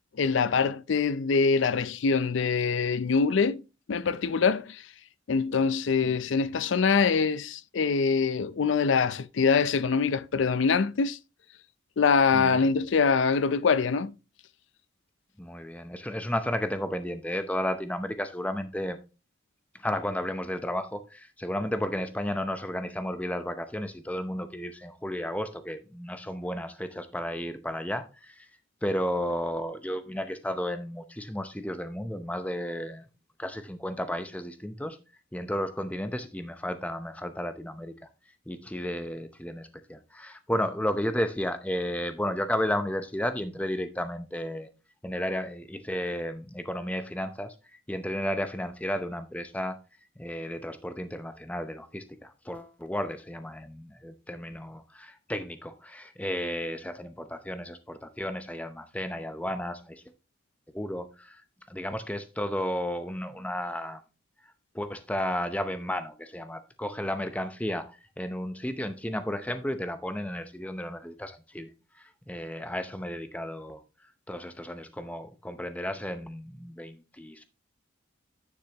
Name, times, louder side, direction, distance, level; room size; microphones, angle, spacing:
voice 1, 0.2-3.6 3.9-4.9 5.3-11.2 12.0-14.1, left 5 dB, 70° left, 0.5 m, -24 dB
voice 2, 12.3-12.7 15.4-19.0 19.8-28.5 28.8-33.1 33.4-35.0 35.3-37.9 38.5-44.7 45.0-47.5 47.9-49.8 50.2-60.0 60.7-61.4 61.7-64.0 64.7-71.7 72.0-73.8 74.3-77.4, equal, 5° left, 0.6 m, -33 dB
9.9 x 6.7 x 2.9 m
head